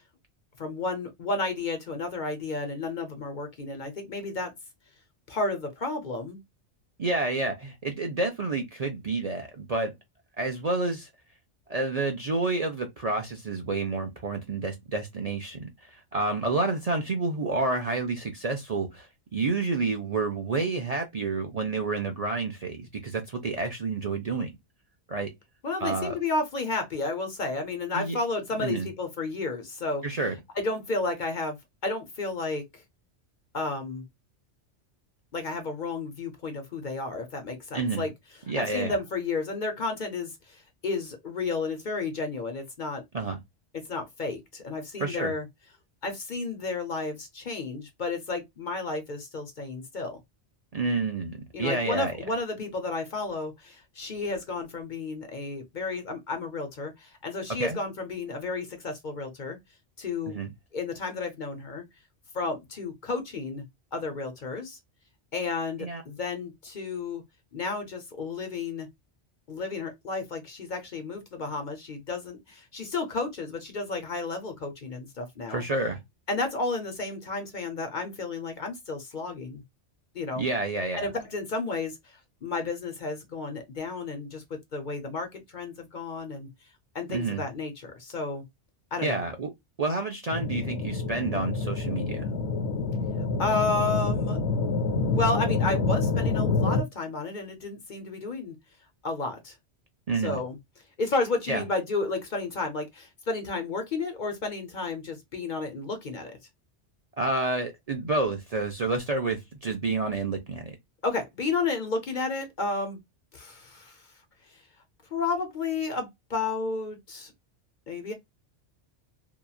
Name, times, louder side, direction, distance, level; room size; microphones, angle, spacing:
voice 1, 0.6-4.5 5.3-6.4 25.6-30.0 30.6-32.7 33.5-34.0 35.3-38.1 38.6-43.0 43.7-45.5 46.0-50.2 51.5-59.6 60.0-60.3 60.7-61.8 62.3-64.8 65.3-67.2 67.5-68.9 69.5-75.6 76.3-79.6 80.1-80.5 81.0-86.5 86.9-88.5 88.9-89.2 93.4-94.4 95.1-98.5 99.0-99.6 100.2-100.6 101.0-106.4 111.0-113.0 113.3-114.0 115.1-117.3 117.9-118.1, left 3 dB, 50° left, 0.8 m, -32 dB
voice 2, 7.0-9.9 10.4-11.1 11.7-24.5 25.1-25.3 25.8-26.1 27.9-28.2 28.6-28.9 30.0-30.3 37.7-38.0 38.5-38.9 43.1-43.4 45.0-45.3 50.7-52.1 57.6-57.8 60.3-60.5 65.8-66.0 75.5-76.0 80.4-81.1 87.1-87.4 89.0-89.5 89.8-92.3 100.1-100.4 101.5-101.6 107.2-110.8, right 3 dB, 45° right, 0.5 m, -29 dB
sound 1, 90.3-96.8, left 3 dB, 70° left, 0.9 m, -27 dB
2.9 x 2.4 x 2.3 m
omnidirectional pair, 1.2 m